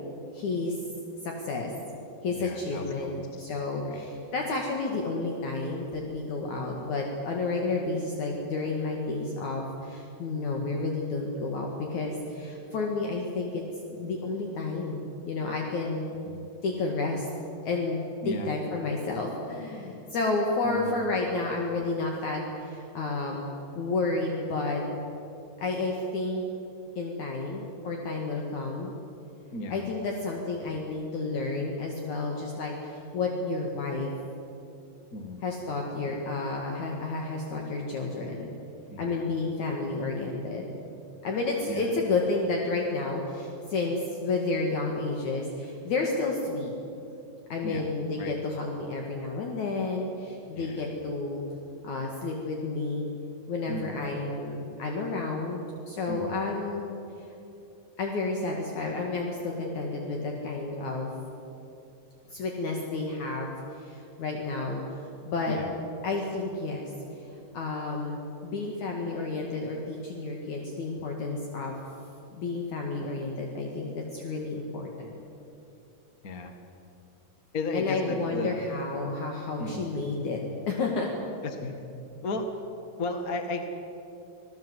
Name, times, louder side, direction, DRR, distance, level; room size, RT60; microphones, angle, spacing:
voice 1, 0.3-0.8 1.2-1.7 2.2-13.6 13.9-16.0 16.6-17.3 17.6-23.5 23.8-24.8 25.6-26.4 27.0-28.9 29.7-34.1 35.4-38.5 39.0-40.8 41.2-46.7 47.5-51.4 51.8-53.1 53.5-57.0 58.0-61.2 62.3-64.8 65.3-65.6 66.0-66.9 67.5-71.7 72.3-75.2 77.7-80.4 80.7-81.1, left 3 dB, 60° left, 0 dB, 3.2 m, -31 dB
voice 2, 2.3-3.5 3.9-4.0 16.2-16.4 18.2-18.6 20.6-21.0 29.5-30.0 35.1-35.4 38.9-39.4 41.7-42.0 47.6-47.9 48.2-48.4 50.5-51.0 53.7-54.0 56.1-56.4 65.5-65.8 76.2-76.5 77.5-78.6 79.6-79.9 81.4-81.7 82.2-82.5 83.0-83.6, left 2 dB, 35° left, 5 dB, 1.4 m, -35 dB
26.5 x 18.0 x 8.2 m, 2.7 s
omnidirectional pair, 4.0 m